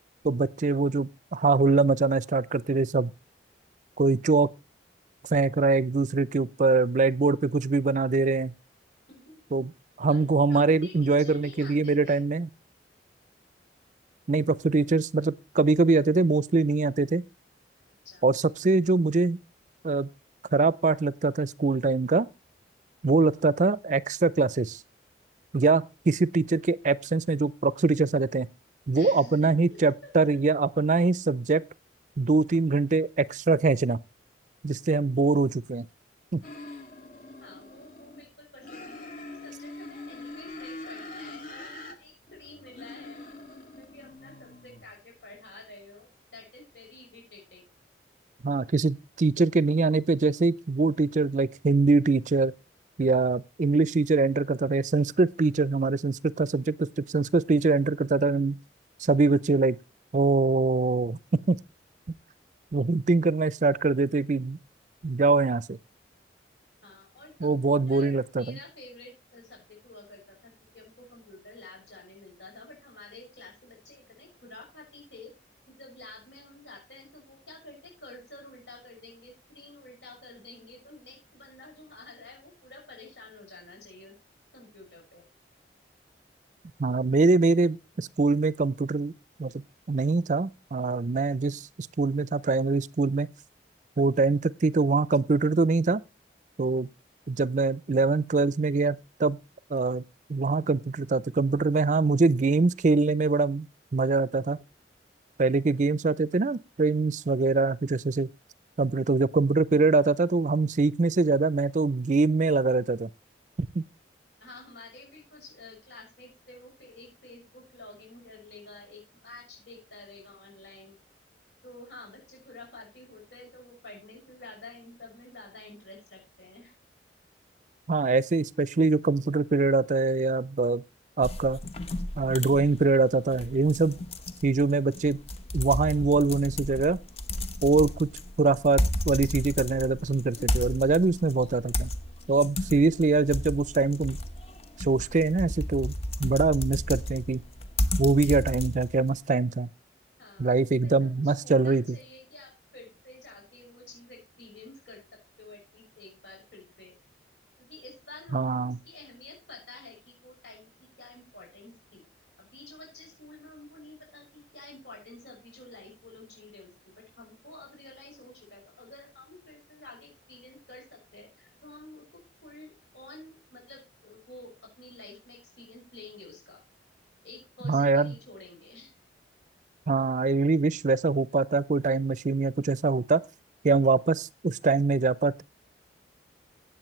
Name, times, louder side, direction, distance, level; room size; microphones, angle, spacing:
voice 1, 0.2-3.1 4.0-4.5 5.3-8.5 9.5-9.7 10.0-12.5 14.3-17.2 18.2-19.4 19.8-20.1 20.5-22.3 23.0-24.8 25.5-28.5 28.9-31.7 32.2-34.0 34.6-35.9 36.3-36.4 48.4-52.5 53.0-58.6 59.0-59.8 60.1-61.6 62.7-64.6 65.0-65.8 67.4-68.6 86.8-89.1 89.4-89.6 89.9-91.7 92.0-93.3 94.0-96.0 96.6-96.9 97.3-99.4 99.7-100.0 100.3-103.7 103.9-104.6 105.4-108.3 108.8-113.1 113.6-113.8 127.9-130.8 131.2-131.6 132.2-134.0 134.4-135.2 135.5-137.0 137.6-138.1 138.4-141.9 142.3-144.2 144.8-145.9 146.2-147.4 148.0-149.7 150.4-152.0 158.3-158.8 177.6-178.1 179.9-183.2 183.6-185.4, right 3 dB, 45° right, 0.5 m, -23 dB
voice 2, 9.1-9.4 10.1-12.2 17.9-18.2 28.9-30.1 37.4-47.7 66.8-75.3 75.7-84.1 84.5-85.2 114.4-121.0 121.6-126.7 140.4-140.5 150.2-150.5 150.8-155.0 155.4-156.9 157.6-162.0 162.4-166.7 167.0-176.6 177.2-178.9, left 2 dB, 80° left, 6.4 m, -49 dB
sound 1, 36.4-38.3 38.6-42.0 42.3-44.8, left 2 dB, 50° left, 1.9 m, -43 dB
sound 2, 131.2-149.1, left 1 dB, 35° left, 1.0 m, -33 dB
16.5 x 8.4 x 3.1 m
head